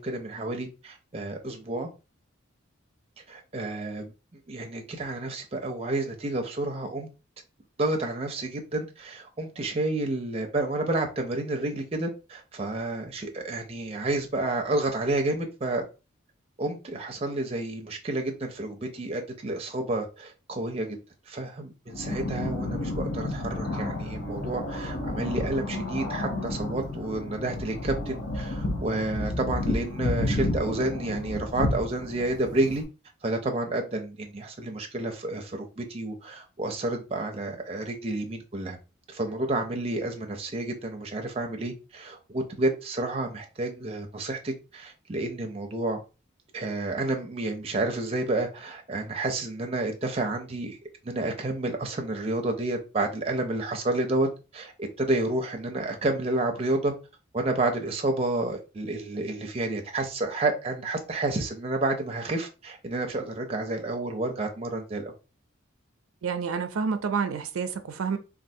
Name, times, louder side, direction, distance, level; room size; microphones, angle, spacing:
voice 1, 0.0-1.9 3.3-7.1 7.8-15.8 16.6-21.0 21.3-32.8 33.2-38.8 39.1-46.0 46.5-50.8 51.0-54.3 54.5-56.9 57.3-65.1, right 2 dB, 30° right, 0.5 m, -30 dB
sound 1, 21.9-32.8, left 1 dB, 85° left, 0.8 m, -31 dB
voice 2, 66.2-68.2, right 5 dB, 85° right, 0.4 m, -29 dB
3.2 x 2.4 x 2.6 m
head